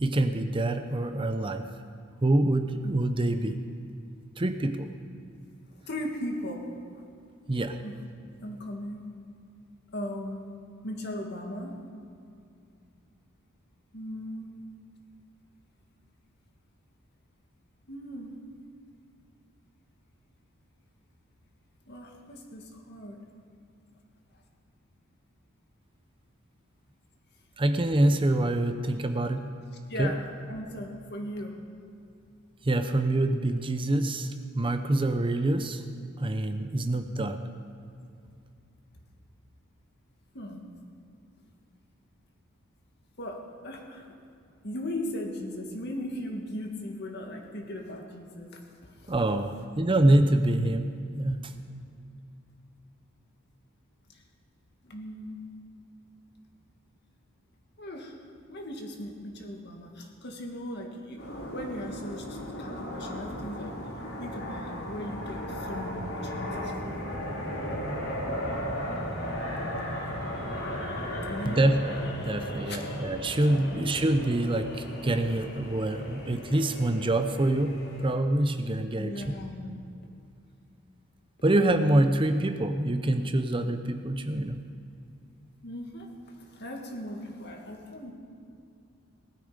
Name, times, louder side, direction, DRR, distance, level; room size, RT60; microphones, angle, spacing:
voice 1, 0.0-1.6 2.2-3.6 4.4-4.9 7.5-7.8 27.6-29.5 30.0-30.1 32.6-35.8 36.2-37.4 49.1-50.9 51.2-51.5 71.5-71.9 72.2-79.1 81.4-84.6, right 1 dB, 25° right, 8 dB, 0.6 m, -26 dB
voice 2, 5.8-6.7 7.8-8.0 8.4-9.0 9.9-10.5 10.8-11.8 13.9-14.5 17.9-18.4 21.9-23.2 29.9-31.6 40.3-40.6 43.2-44.2 44.6-49.1 54.1-54.2 54.8-55.5 57.8-58.2 58.5-61.2 61.5-63.8 64.2-67.0 71.3-71.6 72.6-72.8 73.5-73.8 79.0-79.8 85.6-88.1, left 1 dB, 55° left, 2 dB, 2.0 m, -38 dB
sound 1, 61.2-78.1, equal, 70° left, 4.5 m, -36 dB
19.0 x 12.5 x 5.1 m, 2.4 s
head